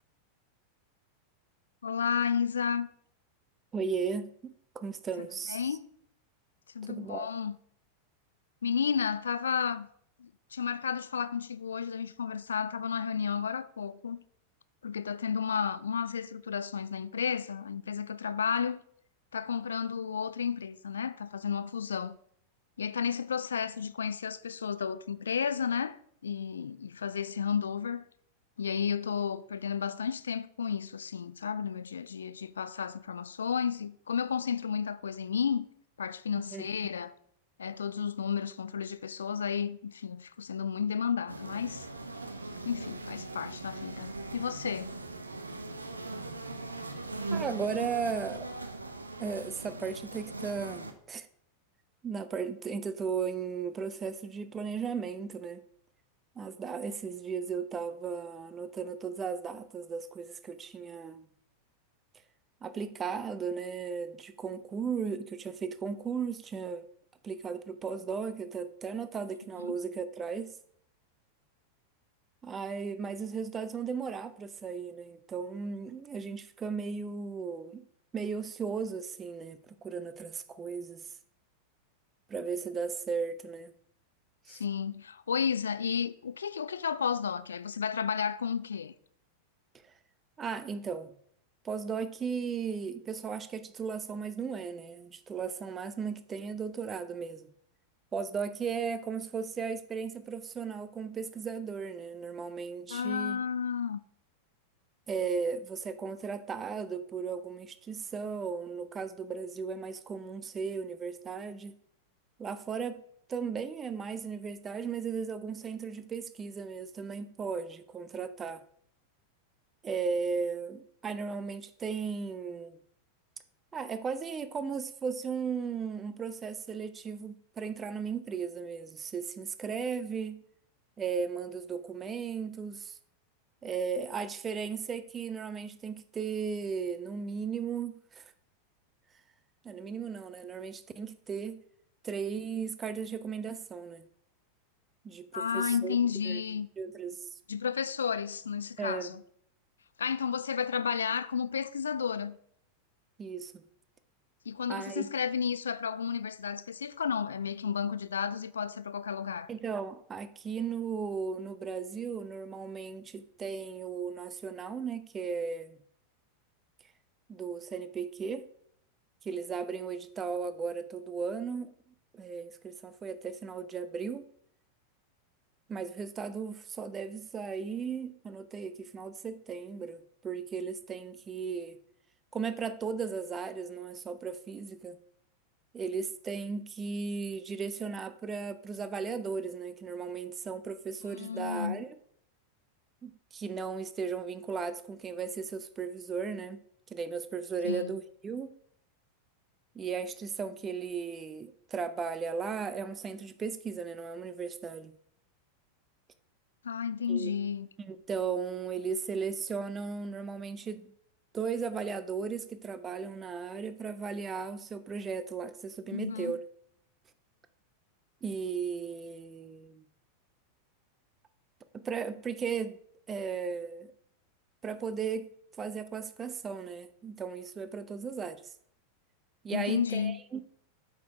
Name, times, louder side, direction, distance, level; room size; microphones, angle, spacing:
voice 1, 1.8-2.9 5.2-5.8 6.7-7.6 8.6-9.9 10.2-14.2 14.8-18.8 19.3-22.2 22.8-26.0 26.2-28.1 28.6-35.7 36.0-37.1 37.6-41.9 42.6-44.9 69.6-69.8 84.5-88.9 102.9-104.0 145.3-146.7 147.5-149.2 150.0-152.4 154.5-159.5 191.1-191.8 197.6-197.9 206.6-207.7 215.9-216.3 229.5-230.2, left 7 dB, 70° left, 0.3 m, -32 dB
voice 2, 3.7-5.6 6.9-7.3 36.5-36.7 47.3-48.5 49.2-51.3 52.0-55.6 56.4-61.3 62.6-66.9 67.2-70.5 72.4-77.8 78.1-81.0 82.3-83.7 84.5-84.6 90.4-91.1 91.6-97.5 98.1-103.4 105.1-111.7 112.4-113.0 113.3-118.6 119.8-122.8 123.7-130.4 131.0-133.0 133.6-138.2 139.6-141.6 142.0-144.0 145.0-146.0 146.3-146.4 146.8-147.3 148.8-149.1 153.2-153.6 154.7-155.1 159.5-165.8 167.3-168.5 169.2-171.7 172.1-174.3 175.7-181.8 182.3-185.0 185.7-191.9 193.0-196.6 196.9-198.5 199.7-204.9 207.1-207.3 207.8-210.9 211.3-216.4 218.2-219.8 221.7-222.8 223.1-223.9 224.6-225.3 225.6-228.5 229.4-230.4, right 6 dB, 20° right, 0.5 m, -36 dB
sound 1, 41.3-50.9, right 3 dB, 80° right, 0.7 m, -40 dB
8.1 x 5.1 x 4.9 m
figure-of-eight pair, 90°, 0 cm